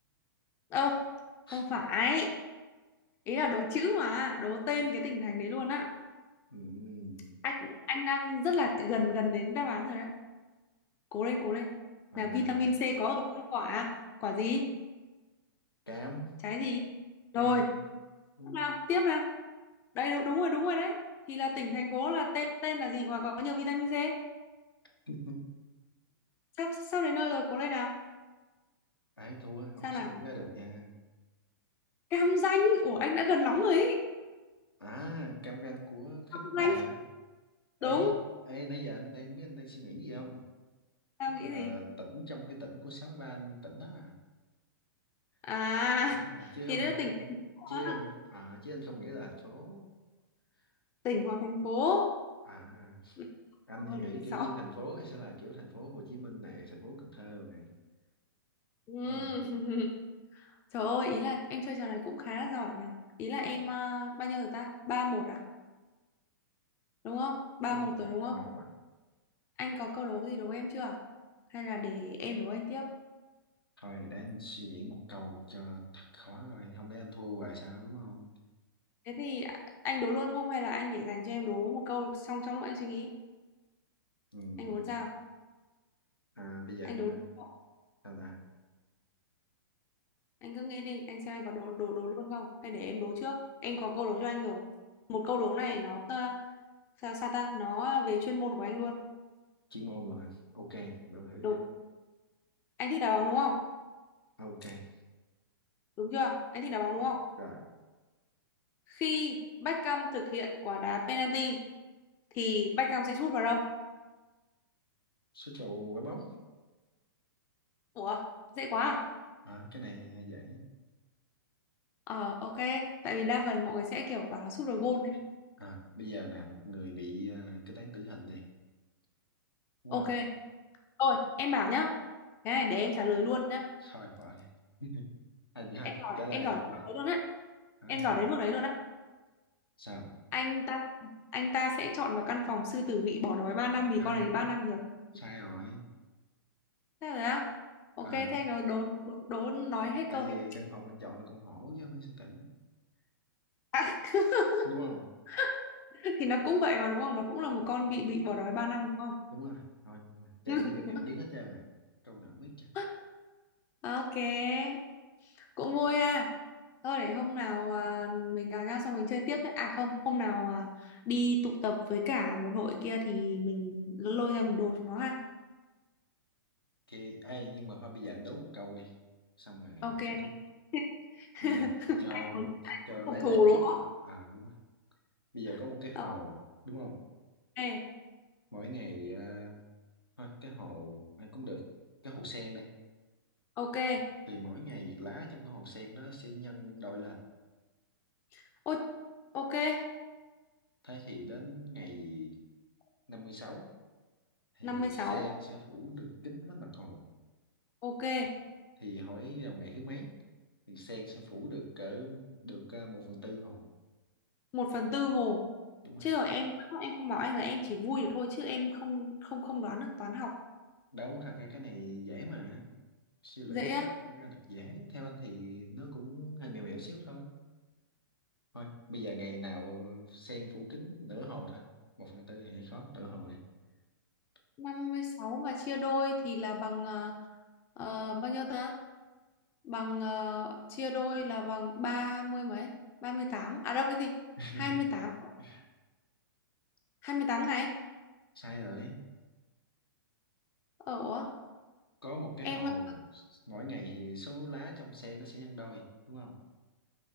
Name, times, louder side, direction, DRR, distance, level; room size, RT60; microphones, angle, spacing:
voice 1, 1.5-2.3 3.3-5.8 7.4-10.1 11.1-11.7 12.2-13.9 14.2-14.7 16.4-16.9 17.3-17.7 18.5-19.2 19.9-21.0 21.3-24.1 26.6-27.9 29.8-30.1 32.1-34.0 36.4-36.7 37.8-38.1 41.2-41.7 45.5-47.1 47.6-47.9 51.0-52.1 53.2-53.3 53.8-54.5 58.9-59.9 60.7-62.9 63.2-65.4 67.0-68.4 69.6-71.0 71.5-72.8 79.1-79.6 79.8-83.1 84.6-85.1 86.9-87.1 87.4-87.5 90.4-94.6 95.1-96.4 97.0-99.0 101.4-101.6 102.8-103.6 106.0-107.2 108.9-111.6 112.3-113.6 118.0-118.2 118.6-119.0 122.1-125.1 129.9-130.3 131.0-131.9 132.4-133.6 135.8-137.2 137.9-138.7 140.3-144.8 147.0-147.4 148.0-150.4 153.7-154.7 155.3-155.5 155.9-159.2 160.5-160.9 162.7-162.9 163.8-164.8 165.6-166.3 166.8-175.2 179.8-180.2 180.7-180.8 181.2-182.8 183.1-183.8 186.0-186.1 187.6-187.9 193.6-194.0 198.3-198.8 199.3-199.8 204.6-205.2 207.8-208.3 214.5-215.4 216.0-220.3 223.5-223.9 234.6-237.2 237.8-238.7 239.6-242.7 243.0-244.1 244.6-245.3 247.0-247.7 250.9-251.3 252.4-252.7, left 4 dB, 20° left, 3 dB, 0.4 m, -32 dB
voice 2, 6.5-7.3 12.1-12.7 15.9-16.4 17.3-17.8 18.4-18.7 25.1-25.5 29.2-30.9 34.8-37.0 37.8-38.2 38.5-40.4 41.4-44.1 46.0-47.2 47.7-49.9 52.5-53.2 53.7-57.7 59.0-59.3 67.7-68.7 73.8-78.3 84.3-84.9 86.4-87.3 88.0-88.4 99.7-101.5 104.4-104.9 106.9-107.1 107.4-107.6 115.3-116.3 119.4-120.6 125.6-128.4 129.8-130.1 133.8-134.5 134.8-135.1 135.5-136.8 137.8-138.1 139.8-140.1 144.0-144.4 145.1-145.9 148.0-148.4 150.1-152.5 154.6-155.1 158.1-158.2 159.3-161.6 162.0-162.7 176.9-178.9 179.4-180.3 181.4-181.7 182.0-183.6 184.0-184.6 185.3-186.4 186.6-187.0 188.5-189.6 190.2-191.7 192.0-192.7 194.3-197.2 200.8-202.4 203.1-203.7 204.5-207.0 208.8-210.1 210.7-213.6 215.8-216.1 220.9-222.6 223.2-227.3 228.5-231.6 232.0-233.4 244.4-244.8 245.4-245.7 248.3-249.0 252.0-256.4, equal, 85° left, 1 dB, 0.7 m, -43 dB
5.3 x 2.6 x 2.5 m, 1.2 s
figure-of-eight pair, 110°, 12 cm